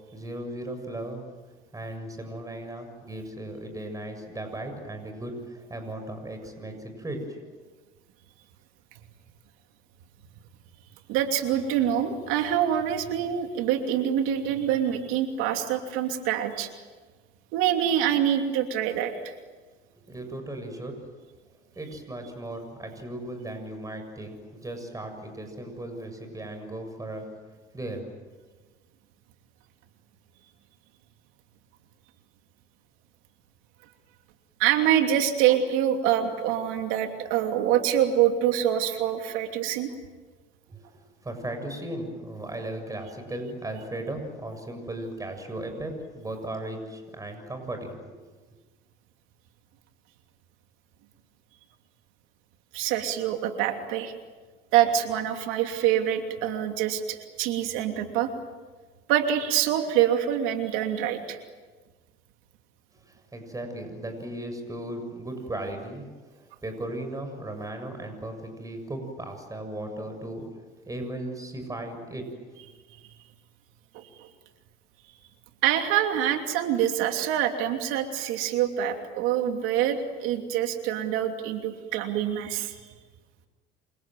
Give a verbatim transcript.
zero zero flour and semolina gives it a nice bite, and a good amount of eggs makes it rich. That's good to know. I have always been a bit intimidated by making pasta from scratch. Maybe I need to try that. You totally should. It's much more achievable than you might think. Just start with a simple recipe and go for a there. I might just take you up on that. Uh, what's your go to sauce for fettuccine? For fettuccine, oh, I love a classical Alfredo or simple cashew e pepe. Both are rich and comforting. Sasio e pepe. That's one of my favorite, uh, just cheese and pepper. But it's so flavorful when done right. Exactly, the key is to good quality pecorino romano and perfectly cooked pasta water to emulsify it. I have had some disaster attempts at Sisio Pep where it just turned out into clumsy mess.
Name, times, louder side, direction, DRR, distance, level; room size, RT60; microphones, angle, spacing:
voice 1, 0.1-1.2 1.7-7.3 20.0-21.0 21.7-27.3 27.7-28.1 40.7-48.1 63.1-66.1 66.4-70.5 70.9-72.3, right 1 dB, 15° right, 6 dB, 7.1 m, -36 dB
voice 2, 11.1-16.7 17.5-19.3 34.6-39.9 52.7-54.1 54.7-58.3 59.1-61.4 73.9-74.3 75.6-82.8, right 10 dB, 85° right, 5 dB, 2.9 m, -25 dB
29.0 x 26.0 x 7.7 m, 1.4 s
cardioid pair, 100°, 21 cm